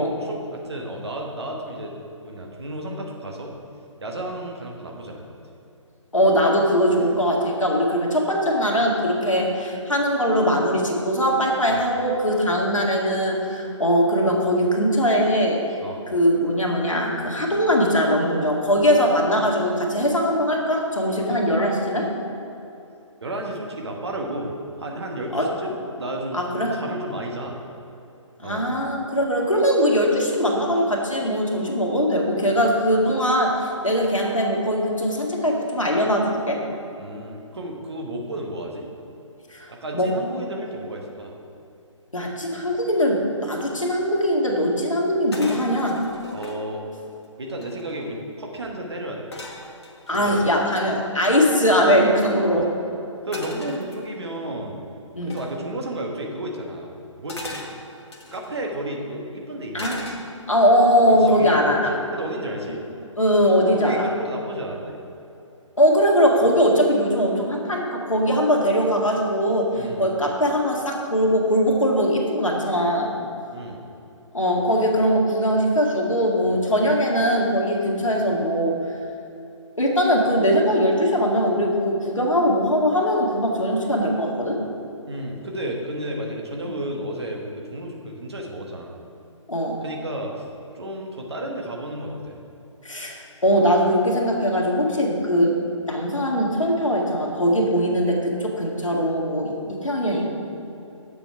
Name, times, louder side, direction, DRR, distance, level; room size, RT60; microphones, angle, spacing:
voice 1, 0.0-1.9 2.2-3.5 4.0-5.2 7.0-7.1 11.7-11.8 12.5-12.6 15.8-16.0 23.2-24.5 24.8-27.6 28.4-28.7 37.0-38.9 39.7-41.3 46.3-46.8 47.4-49.3 50.1-50.5 52.5-52.6 53.2-54.8 55.2-57.6 58.3-60.1 61.1-62.8 63.6-65.0 69.7-70.1 73.5-73.8 85.1-89.0 89.8-90.5 90.7-92.4, right 1 dB, 55° right, 0 dB, 1.5 m, -32 dB
voice 2, 6.1-15.6 16.1-22.1 25.3-25.5 26.3-26.7 28.4-36.6 39.5-40.1 42.1-46.0 50.1-52.6 55.2-55.4 59.7-60.0 60.5-61.9 63.2-64.0 65.8-73.1 74.3-78.8 79.8-84.6 89.5-89.8 92.8-93.2 93.4-95.5 95.9-100.3, equal, 75° left, -1 dB, 1.9 m, -21 dB
Tin metal can, 45.3-46.6 47.2-47.3 47.5-48.1 49.3-50.9 53.3-54.4 55.3-55.6 57.3-58.5 59.8-60.6 61.0-61.4, left 2 dB, 55° left, 1.5 m, -39 dB
8.5 x 7.3 x 4.7 m, 2.8 s
figure-of-eight pair, 145°, 17 cm